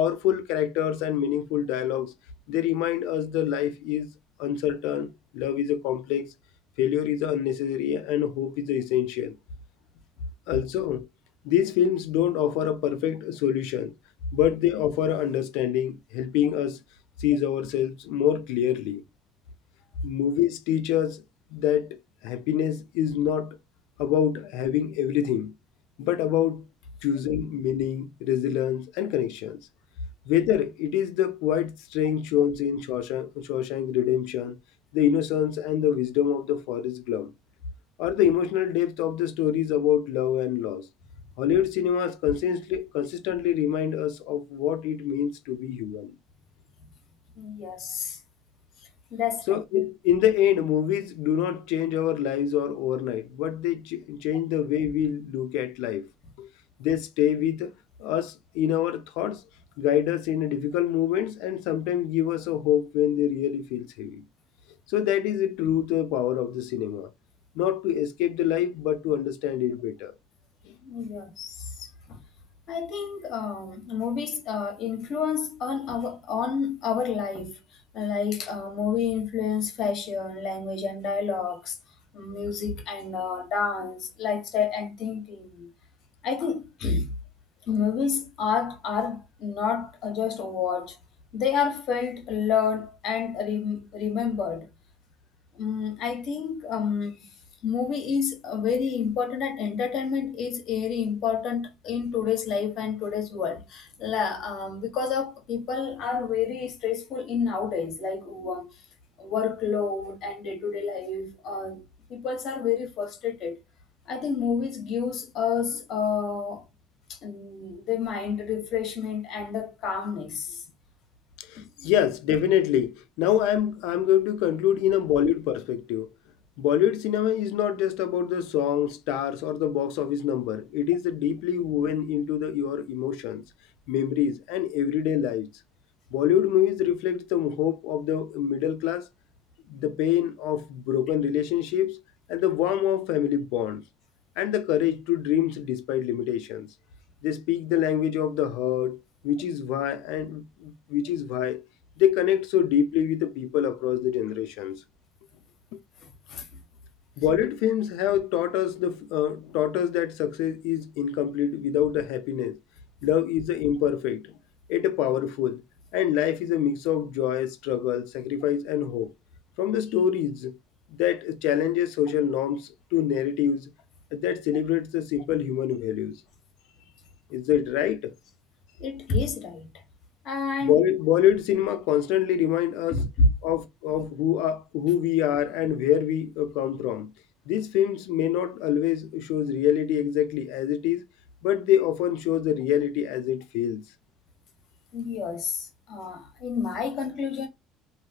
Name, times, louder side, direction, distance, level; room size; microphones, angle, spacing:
voice 1, 0.0-2.1 2.5-4.1 4.4-6.3 6.8-9.3 10.5-11.1 11.4-13.9 14.3-16.8 17.2-19.0 20.0-21.2 21.5-22.0 22.2-23.6 24.0-25.5 26.0-26.6 27.0-29.6 30.3-34.6 34.9-37.3 38.0-40.9 41.4-46.1 49.5-56.1 56.4-56.5 56.8-57.7 58.0-59.4 59.8-64.2 64.9-67.1 67.5-70.1 121.5-126.1 126.6-133.4 133.9-135.5 136.1-139.1 139.7-142.0 142.3-143.8 144.4-146.7 147.2-149.0 149.2-151.6 152.0-154.8 155.7-155.8 157.2-162.6 163.0-164.3 164.7-165.6 165.9-169.1 169.6-170.6 171.0-173.7 174.1-176.1 177.3-178.1 180.7-183.0 183.4-187.1 187.5-191.0 191.4-193.8, left 10 dB, 85° left, 0.6 m, -25 dB
voice 2, 47.4-48.2 49.1-49.6 70.8-72.2 72.7-81.8 82.1-85.7 86.2-87.1 87.7-91.0 91.3-94.7 95.5-97.2 97.6-108.7 109.2-111.8 112.1-113.6 114.1-116.6 117.1-120.6 121.6-121.9 156.3-156.5 178.8-179.7 180.2-180.8 182.9-183.3 194.9-197.5, left 6 dB, 55° left, 1.4 m, -29 dB
3.1 x 2.8 x 2.7 m
cardioid pair, 120°, 0 cm